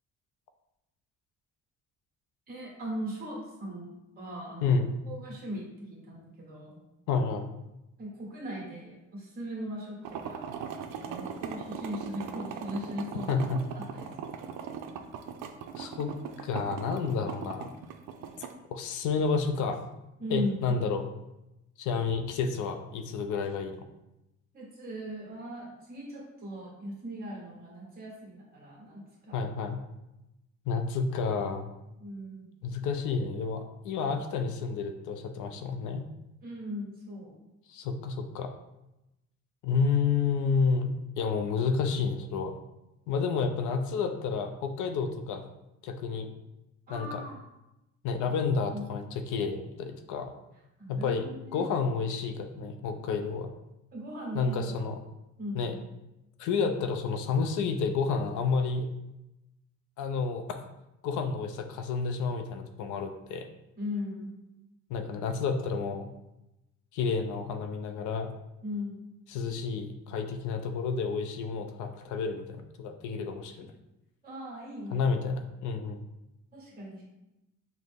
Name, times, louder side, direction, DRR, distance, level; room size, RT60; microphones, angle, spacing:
voice 1, 2.5-4.8 5.1-6.8 8.0-10.4 11.0-13.3 13.7-14.1 20.2-20.6 24.5-29.5 32.0-32.5 36.4-37.3 46.9-47.4 48.7-48.8 50.8-51.7 53.9-54.9 55.4-55.8 63.8-64.4 68.6-69.0 74.2-75.1 76.5-77.0, equal, 30° right, -3 dB, 1.4 m, -39 dB
voice 2, 7.1-7.5 13.3-13.6 15.8-16.1 16.4-17.7 18.4-19.8 20.3-21.1 21.8-23.8 29.3-29.8 30.7-31.7 32.6-36.0 37.7-38.5 39.6-42.5 43.1-45.5 45.8-46.3 46.9-47.2 48.0-50.3 50.9-53.5 54.3-55.0 55.5-55.7 56.4-58.9 60.0-60.6 61.0-63.5 64.9-66.1 66.9-68.3 69.3-73.7 74.9-76.0, left 5 dB, 80° left, 7 dB, 0.5 m, -30 dB
Coffee Maker, 10.0-18.5, right 7 dB, 85° right, 0.5 m, -39 dB
5.8 x 2.1 x 3.4 m, 0.93 s
cardioid pair, 175°, 30 cm